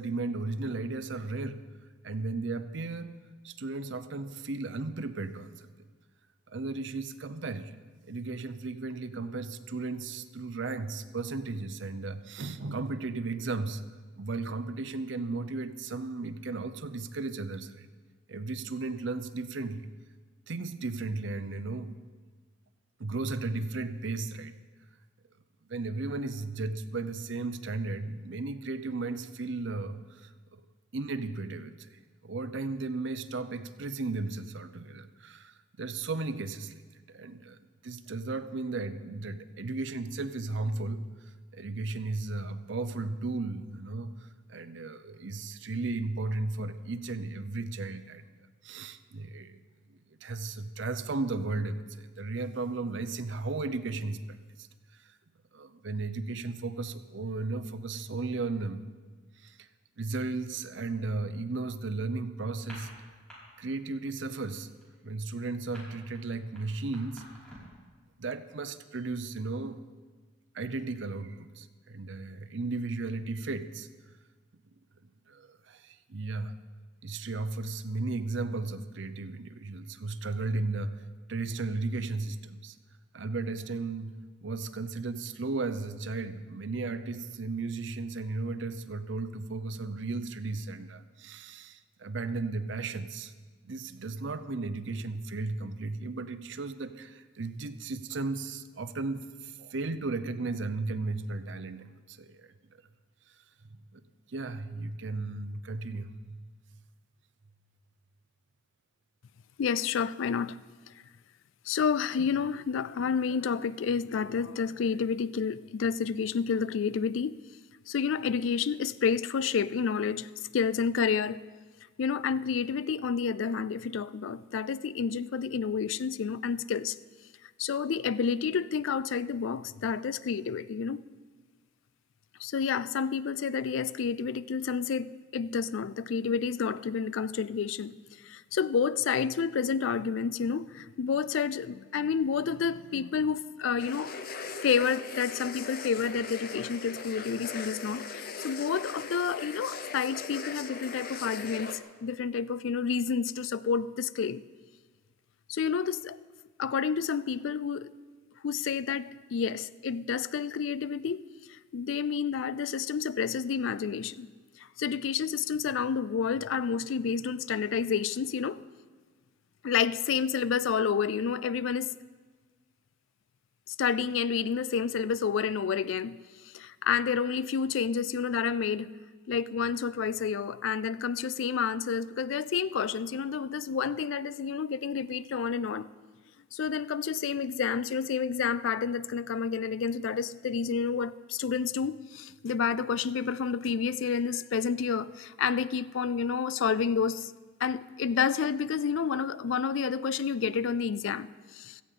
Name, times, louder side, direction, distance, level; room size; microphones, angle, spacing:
voice 1, 0.0-1.6 2.0-3.1 3.4-5.9 6.5-7.8 8.0-13.8 14.2-17.9 18.3-19.9 20.5-21.9 23.0-24.5 25.7-30.6 30.9-48.3 48.6-54.7 54.9-55.2 55.5-58.9 59.4-59.7 60.0-62.9 63.6-64.7 65.0-67.2 68.2-69.8 70.5-73.9 74.5-74.6 75.0-76.6 77.0-81.0 81.3-82.8 83.1-93.3 93.6-102.5 103.3-103.4 103.7-104.0 104.3-106.5, right 3 dB, 65° right, 0.7 m, -35 dB
sound 1, 62.5-63.4 63.7-64.0 64.3-67.8, equal, 5° left, 5.4 m, -50 dB
voice 2, 109.6-110.6 111.7-117.3 117.9-120.3 120.5-121.4 122.0-127.0 127.6-131.0 132.4-138.0 138.2-144.2 144.6-154.4 155.5-156.2 156.6-157.9 158.4-161.2 161.7-164.3 164.8-168.6 169.6-171.9 173.7-176.2 176.5-178.9 179.3-185.9 186.5-197.3 197.6-201.8, left 6 dB, 80° left, 0.4 m, -29 dB
sound 2, 143.8-151.8, left 5 dB, 50° left, 0.7 m, -39 dB
17.0 x 14.0 x 3.8 m
head